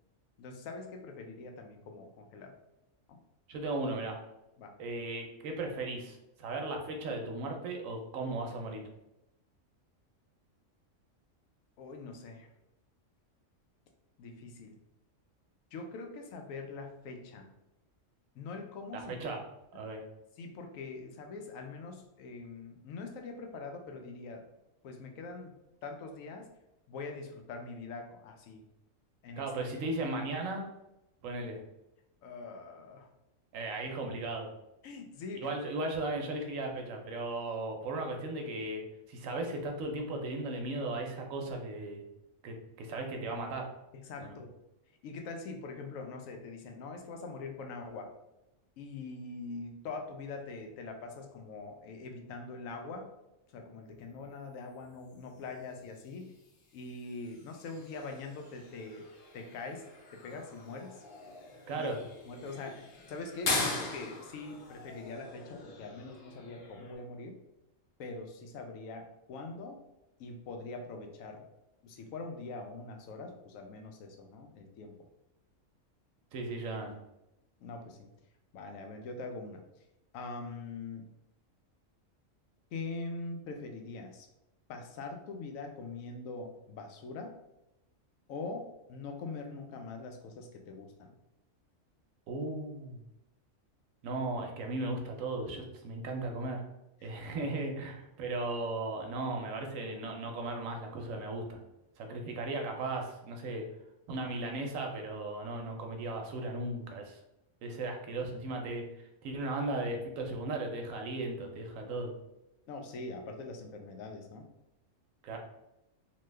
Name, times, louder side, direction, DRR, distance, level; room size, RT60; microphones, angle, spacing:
voice 1, 0.4-2.5 3.1-3.2 4.6-4.8 11.8-12.5 14.2-14.8 15.7-17.5 18.3-19.4 19.7-19.8 20.4-24.4 24.8-25.6 25.8-26.5 26.9-28.6 29.2-29.4 32.2-33.1 33.8-33.9 34.8-35.5 43.9-44.5 45.0-48.1 48.8-53.1 53.5-56.3 56.7-59.1 59.3-59.8 60.1-61.0 61.7-61.9 62.2-67.4 68.0-69.8 70.2-71.4 71.8-74.9 77.6-78.1 78.5-79.6 80.1-81.0 82.7-84.3 84.7-87.3 88.3-91.2 97.0-97.3 112.7-114.4, left 3 dB, 85° left, 4 dB, 1.0 m, -43 dB
voice 2, 3.5-4.2 4.8-8.8 18.9-19.4 19.7-20.0 29.4-30.7 31.2-31.6 33.5-34.5 35.4-42.0 42.4-43.7 44.2-44.4 61.7-62.0 76.3-76.9 92.3-93.0 94.0-96.6 97.0-101.6 102.0-103.7 104.1-107.2 107.6-112.1 115.2-115.4, right 2 dB, 80° right, 3 dB, 1.0 m, -36 dB
sound 1, 55.0-67.0, left 3 dB, 55° left, 0.6 m, -41 dB
3.0 x 2.2 x 3.2 m, 0.91 s
omnidirectional pair, 1.3 m